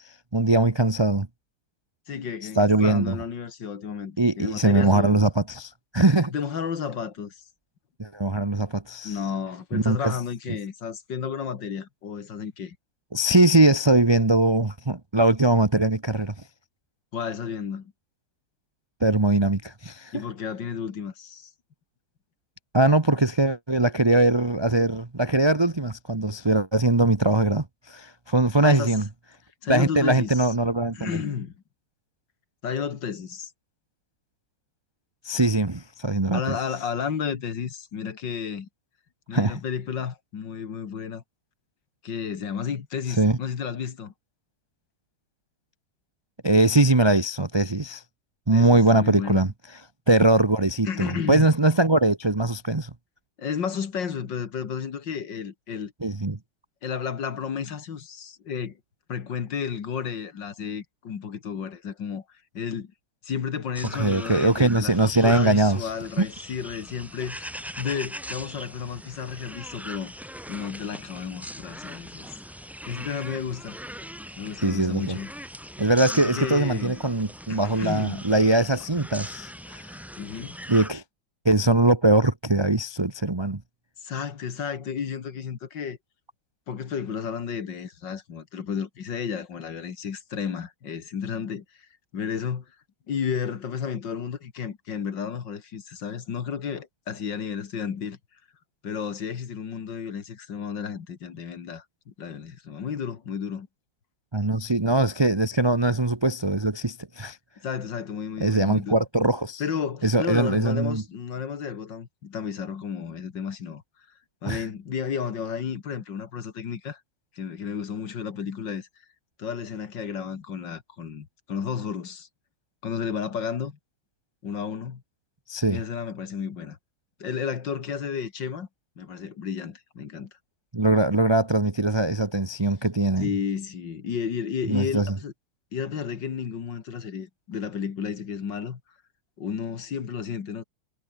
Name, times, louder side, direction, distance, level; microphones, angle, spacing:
voice 1, 0.3-1.3 2.6-3.2 4.2-6.3 8.0-9.1 9.7-10.2 10.5-10.6 13.1-16.3 19.0-20.2 22.7-29.1 29.7-31.1 35.2-36.6 39.3-39.6 43.2-43.4 46.4-48.0 48.5-49.5 50.1-52.9 56.0-56.4 63.9-65.9 66.2-66.3 74.6-75.2 75.8-79.9 80.7-81.0 81.4-83.6 104.3-107.4 108.4-109.6 110.0-111.0 114.4-114.6 125.5-125.8 130.7-133.3 134.7-135.1, right 2 dB, 25° right, 0.6 m, -21 dB
voice 2, 2.1-5.2 6.3-7.4 9.0-12.8 17.1-17.9 20.1-21.5 28.6-29.0 29.6-30.5 31.0-31.5 32.6-33.5 36.3-38.7 39.3-41.2 42.0-44.1 48.5-49.4 50.8-51.5 53.4-55.9 56.8-58.8 59.1-62.2 62.5-62.9 63.2-70.1 70.5-72.3 72.9-73.8 74.4-75.3 76.2-77.0 77.5-78.2 80.2-80.6 84.0-86.0 86.7-91.6 92.1-92.7 93.1-98.2 98.8-103.7 107.6-109.1 109.6-113.8 114.4-117.0 117.4-118.9 119.4-122.3 122.8-123.8 124.4-125.0 125.7-126.8 127.2-128.7 129.0-130.3 133.2-135.3 135.7-138.8 139.4-140.6, left 7 dB, 60° left, 2.4 m, -32 dB
sound 1, 63.7-80.9, equal, ahead, 5.4 m, -40 dB
omnidirectional pair, 2.3 m